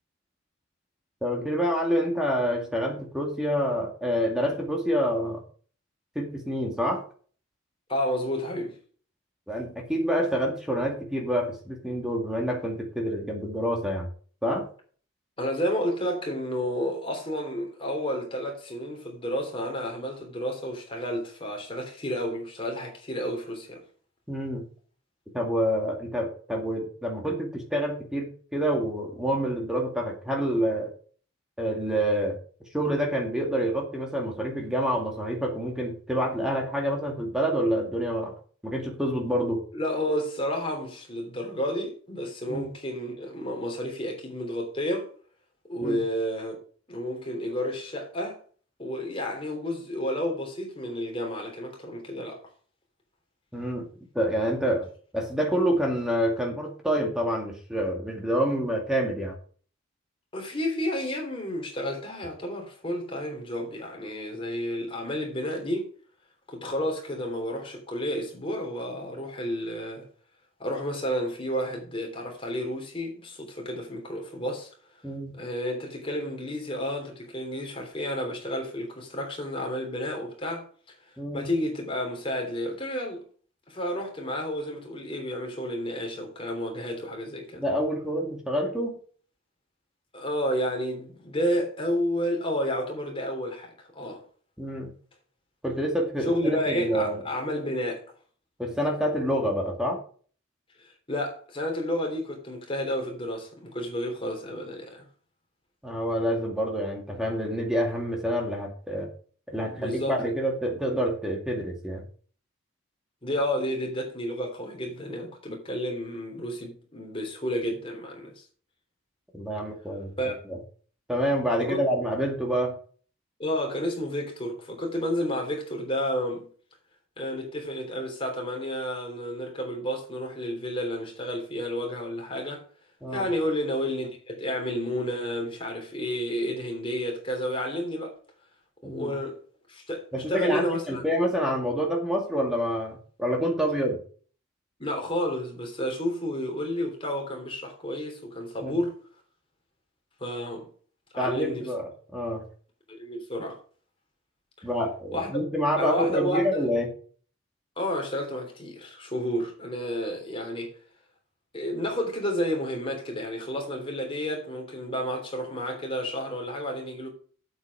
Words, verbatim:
طب قلت لي بقى يا معلم، انت اشتغلت في روسيا، آه، درست في روسيا ست سنين صح؟ اه مظبوط حبيبي. فأنت اكيد بقى اشتغلت شغلانات كتير بقى في الست سنين دول، بما انك كنت بتدرس جنب الدراسة يعني، صح؟ انا زي ما قلت لك انه اصلا اول ثلاث سنين في الدراسه انا اهملت الدراسه واشتغلت، فاشتغلت كتير قوي واشتغلت حاجات كتير قوي في روسيا. امم طب وانت طب و... لما كنت بتشتغل كتير كده ومهمل للدراسة بتاعتك، هل ال- الشغل ده كان بيقدر يغطي مثلا مصاريف الجامعة ومصاريفك، وممكن تبعت لأهلك حاجة مثلا في البلد، ولا الدنيا ما, ما كانتش بتظبط برضه؟ لا هو الصراحه مش للدرجه دي، بس مم. ممكن م- مصاريفي اكيد متغطيه مم. و- وممكن ايجار الشقه، ويعني وجزء ولو بسيط من الجامعه، لكن اكتر من كده لا. مم. ط- يعني انت بس ده كله كان كان بارت تايم طبعا، مش مش بدوام كامل يعني. في في ايام اشتغلتها يعتبر فول تايم جوب، يعني زي الاعمال البناء دي. كنت خلاص كده ما بروحش الكلية اسبوع واروح ال اروح مثلا في واحد اتعرفت عليه روسي بالصدفة كده في ميكرو في باص. مم. آه، انت بتتكلم انجليزي؟ اه انت بتتكلم انجليزي مش عارف ايه، انا بشتغل في الكونستراكشن اعمال البناء وبتاع، ما مم. تيجي تبقى مساعد ليا؟ قلت له يلا. فروحت معاه، هو زي ما تقول ايه بيعمل شغل النقاشة وكلام واجهات وحاجات زي ده كده. أول شغل أنت اشتغلته؟ اه يعني ده اول اه يعتبر ده اول حاجة اه. مم. كنت لسه في في شغل سنة بقى ايه أع- ال- اعمال بناء. في السنة بتاعت اللغة بقى صح؟ لا سنة اللغة دي كنت مجتهد أوي في الدراسة، ما كنتش بغيب خالص أبدا يعني. هو لازم برضه يعني، أنت فاهم، لأن دي أهم سنة اللي هت اللي هتخليك بعد بالظبط. كده ت- تقدر ت- تدرس يعني. دي اه دي دي ادتني لغة قوية جدا، يعني كنت بتكلم روسي بسهولة جدا مع الناس. الله يا عم كويس. تمام، بعد كده فكنت بعد ما قابلته بقى. اه كان اسمه فيكتور، فكنت بنزل مع فيكتور ده. آه، نتفق نتقابل الساعة تمانية، ن- نركب الباص نروح للفيلا اللي هنشتغل فيها الواجهة ولا حاجة. اه. يعني يقول لي ناولني ديت، اعمل مونة مش عارف ايه، ادهن ديت كذا، ويعلمني بقى. مم. بس انت كان واشتغل لنا عندك مثلا. خلفيه مثلا عن الموضوع ده في مصر، ولا ما ولا كنت ابيض؟ لا خالص، بس اشوفه ويقول لي وبتاع، هو كان بيشرح كويس وكان مم. صبور، فعلمني اتعلمت بس. بقى اه. علمني بسرعة. بقى واحدة فضلت معاه بقى واحدة فتره كبيره ولا بواحدة. ايه؟ اه اشتغلت معاه كتير شهور انا يعني. بناخد كده زي مهمات كده، يعني خلصنا الفيلا ديت ممكن بقى ما عادش اروح معاه كده شهر ولا حاجة، بعدين يجي له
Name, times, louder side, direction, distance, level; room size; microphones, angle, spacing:
voice 1, 1.2-5.4 6.2-7.0 9.5-14.1 14.4-14.7 24.3-24.6 25.3-30.9 31.6-32.4 32.7-38.3 38.6-39.6 42.5-42.7 45.8-46.0 53.5-53.9 54.1-54.9 55.1-59.4 75.0-75.3 81.2-81.5 87.6-89.0 94.6-94.9 95.6-97.2 98.6-100.0 105.8-109.1 109.5-112.0 119.3-120.6 121.1-122.8 133.0-133.3 138.8-139.2 140.1-144.0 148.6-148.8 151.2-151.8 152.1-152.4 154.6-156.9, equal, 5° right, 2.1 m, -27 dB
voice 2, 7.9-8.7 15.4-23.8 39.7-45.1 45.7-46.5 46.9-48.4 48.8-52.4 60.3-65.9 66.5-70.1 70.6-74.7 75.3-80.7 81.3-83.2 83.7-87.6 90.1-94.2 96.2-98.0 101.1-105.0 109.5-110.3 113.2-118.4 120.2-120.4 121.7-121.8 123.4-126.5 127.2-132.6 133.1-138.1 138.8-139.3 139.7-140.0 140.3-141.0 144.8-149.0 150.2-150.7 151.1-151.7 152.9-153.6 155.1-155.3 155.8-156.6 157.8-160.7 161.5-167.1, equal, 25° left, 3.3 m, -31 dB
8.3 x 8.3 x 4.9 m
head